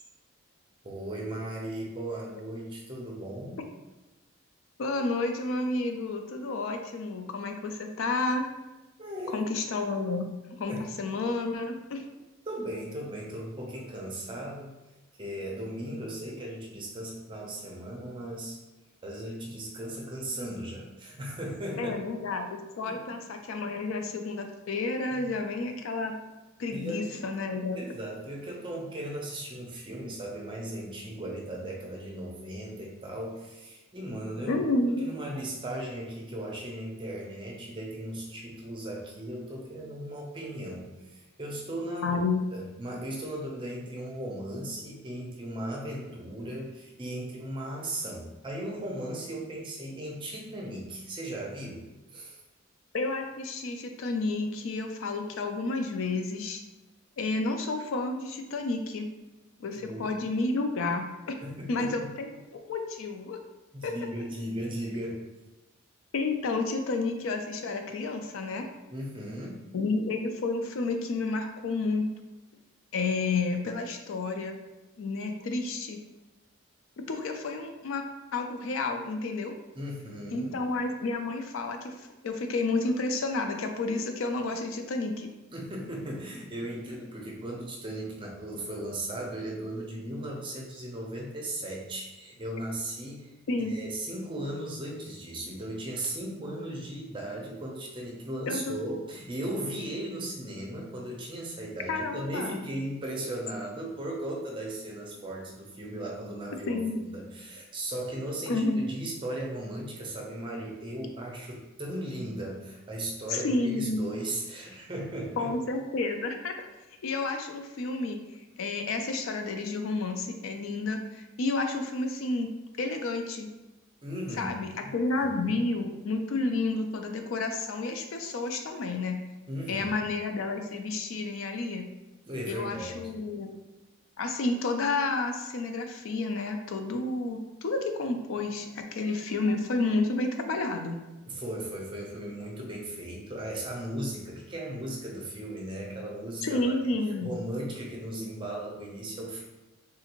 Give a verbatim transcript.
Oi, Mari, boa noite, tudo bom? Boa noite, meu amigo. Tudo ótimo. Como é que você tá? Como que estão? Como tá a semana? Tô bem, tô bem, tô um pouquinho cansado, que é domingo, eu sei que a gente descansa no final de semana, mas às vezes a gente descansa cansando já. É verdade. Só de pensar que amanhã já é segunda-feira, já vem aquela E aí, preguiça, né? exato, e aqui eu tô querendo assistir um filme, sabe, mais antigo ali da década de noventa e tal. E, mano, eu tô aqui Hum. numa listagem aqui que eu achei na internet, e daí tem uns títulos aqui, eu tô querendo uma opinião. Eu estou na Ai, dúvida, mas eu estou na dúvida entre um romance, entre uma aventura e entre uma ação. Aí um romance eu pensei em Titanic. Você já viu? eu assisti Titanic, eu falo que algumas vezes. É, não sou fã de Titanic. Você pode me julgar, mas eu tenho um motivo. Diga, diga, diga. Então, Titanic eu assisti, eu era criança, né? Uhum, E ele foi um filme que me marcou muito, é, pela história, né, triste, e porque foi um- uma, algo real, entendeu? uhum. Então, a minha mãe fala que f- eu fiquei muito impressionada, que é por isso que eu não gosto de Titanic. Eu entendo, porque quando o Titanic na- foi lançado, ele é do ano de mil novecentos e noventa e sete. Eu nasci, é, Sim, cinco anos antes disso. Então, eu tinha cinco anos de idade quando o Titanic eu, lançou. E eu vi ele no cinema quando eu tinha essa idade. Eu também caramba, fiquei impressionado por conta das cenas fortes do filme lá quando o navio sim, afunda. Só que no sentido de uhum, história romântica, sabe, Mari, eu acho tão linda a história deles sim, dois. com certeza. E eu acho um filme, é, essa história deles de romance é linda, e eu acho um filme, assim, elegante. Uhum, Sabe? Aquele navio muito lindo, toda a decoração e as pessoas também, né? É a uhum. maneira delas se vestirem ali. É Eu verdade. acho, assim, toda a cinegrafia, né? Todo, tudo que compôs aquele filme foi muito bem trabalhado. Foi, foi, foi um filme muito bem feito. A, essa- a música, o que que é a música do filme, né? Aquela música mais Sim, romântica que nos embala com o início ao fim.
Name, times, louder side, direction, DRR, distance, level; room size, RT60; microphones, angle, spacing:
voice 1, 0.8-3.6 9.0-9.4 10.7-11.0 12.5-14.7 15.2-18.6 19.0-21.9 22.8-23.0 25.1-25.4 26.7-27.3 27.7-34.6 35.0-42.2 42.5-51.9 52.1-52.4 59.7-60.1 61.4-62.1 63.7-65.2 68.9-69.6 79.7-80.6 85.5-93.3 93.7-115.5 124.0-125.6 129.5-129.9 132.3-133.0 141.3-146.7 147.2-149.4, right 1 dB, 25° right, -2 dB, 0.6 m, -37 dB
voice 2, 4.8-8.5 9.3-10.3 10.6-12.0 21.8-26.1 26.6-27.8 34.5-35.1 42.0-42.4 52.9-56.6 57.2-59.1 59.6-61.3 61.7-63.4 63.8-63.9 66.1-68.7 69.7-72.1 72.9-74.6 75.0-76.0 77.0-78.0 78.3-79.5 80.3-85.3 93.5-93.8 98.5-98.8 101.9-102.6 106.7-107.0 108.5-108.9 113.3-114.0 115.4-116.5 117.0-118.2 118.6-122.5 122.8-123.5 124.4-129.2 129.7-131.9 132.5-133.5 134.2-141.0 146.4-147.4, left 3 dB, 70° left, 5 dB, 0.4 m, -30 dB
3.7 x 2.5 x 2.9 m, 1.1 s
head